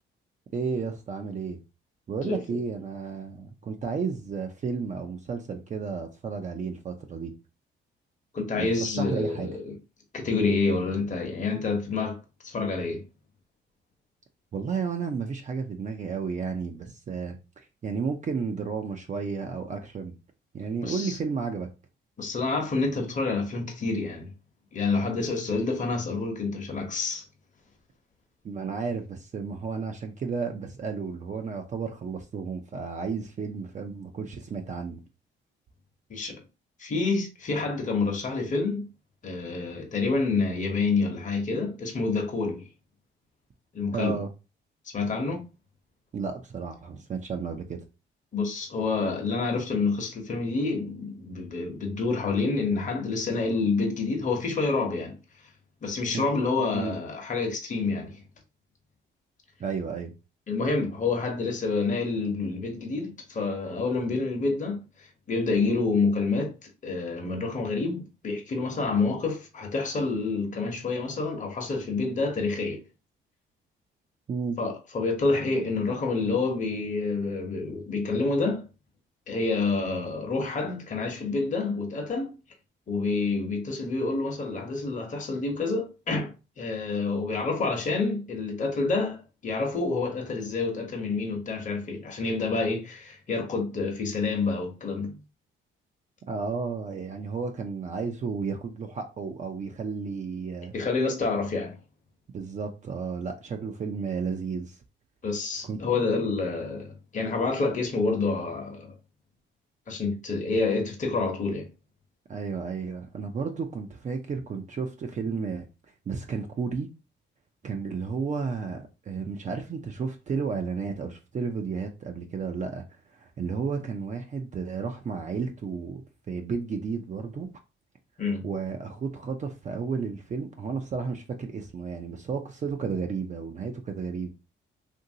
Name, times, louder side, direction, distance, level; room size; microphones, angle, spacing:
voice 1, 0.5-1.6 2.1-7.3 8.6-9.5 14.5-20.1 20.5-21.7 28.4-35.0 43.9-44.3 46.1-47.8 56.1-56.3 56.7-57.0 59.6-60.1 74.3-74.6 96.3-100.7 102.3-104.8 105.6-105.8 112.3-115.7 116.1-116.9 117.6-122.8 123.2-126.0 126.3-127.5 128.4-134.3, right 5 dB, 40° right, 0.5 m, -32 dB
voice 2, 8.3-9.7 10.1-12.2 12.4-13.0 20.8-21.2 22.2-24.3 24.7-27.2 36.1-36.4 36.8-38.9 39.2-42.6 43.7-44.2 44.9-45.4 48.3-55.1 55.8-58.2 60.5-64.8 65.3-66.5 66.8-72.8 74.6-78.7 79.3-82.3 82.9-95.2 100.7-101.7 105.2-109.0 109.9-111.7 128.2-128.5, left 3 dB, 40° left, 1.0 m, -28 dB
2.9 x 2.6 x 2.7 m
cardioid pair, 90°, 20 cm